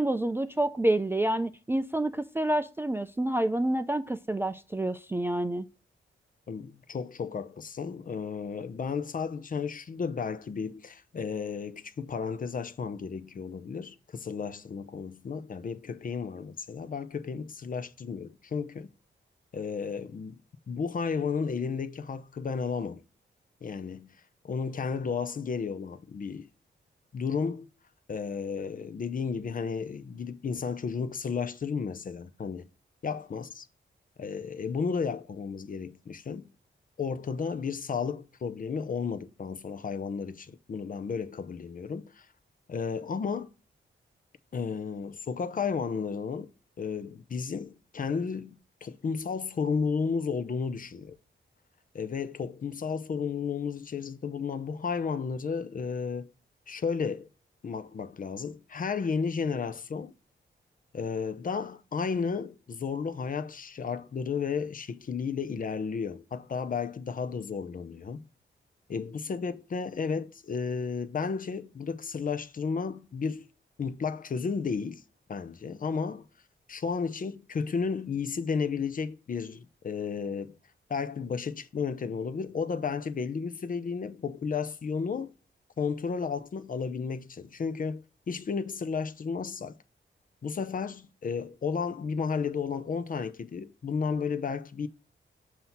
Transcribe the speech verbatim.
bozulduğu çok belli. Yani insanı kısırlaştırmıyorsun. Hayvanı neden kısırlaştırıyorsun yani? Çok çok haklısın. Ee, ben sadece hani şurada belki bir e, küçük bir parantez açmam gerekiyor olabilir. Kısırlaştırma konusunda. Yani benim köpeğim var mesela. Ben köpeğimi kısırlaştırmıyorum. Çünkü e, bu hayvanın elindeki hakkı ben alamam. Yani onun kendi doğası gereği olan bir durum. Ee, dediğin gibi hani gidip insan çocuğunu kısırlaştırır mı mesela? Hani yapmaz. Ee, bunu da yapmamamız gerektiğini düşünüyorum. Ortada bir sağlık problemi olmadıktan sonra hayvanlar için bunu ben böyle kabulleniyorum. Ee, ama e, sokak hayvanlarının e, bizim kendi toplumsal sorumluluğumuz olduğunu düşünüyorum. E, ve toplumsal sorumluluğumuz içerisinde bulunan bu hayvanları e, şöyle bakmak lazım. Her yeni jenerasyon e, da aynı zorlu hayat şartları ve şekliyle ilerliyor. Hatta belki daha da zorlanıyor. E, bu sebeple evet e, bence burada kısırlaştırma bir mutlak çözüm değil bence. Ama şu an için kötünün iyisi denebilecek bir e, belki bir başa çıkma yöntemi olabilir. O da bence belli bir süreliğine popülasyonu kontrol altına alabilmek için. Çünkü hiçbirini kısırlaştırmazsak bu sefer e, olan bir mahallede olan on tane kedi bundan böyle belki bir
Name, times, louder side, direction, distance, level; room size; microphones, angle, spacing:
voice 1, 0.0-5.7, right 1 dB, 10° right, 0.3 m, -28 dB
voice 2, 6.5-18.9 19.5-20.4 20.7-23.0 23.6-24.2 24.4-26.5 27.1-27.7 28.1-32.7 33.0-33.7 34.2-36.5 37.0-42.3 42.7-43.5 44.5-46.5 46.8-51.2 51.9-56.3 56.7-57.3 57.6-60.1 60.9-68.3 68.9-73.5 73.8-75.0 75.3-76.3 76.7-80.5 80.9-85.3 85.8-89.7 90.4-94.9, left 5 dB, 45° left, 0.6 m, -33 dB
7.6 x 2.8 x 5.5 m
wide cardioid pair, 110°, 20 cm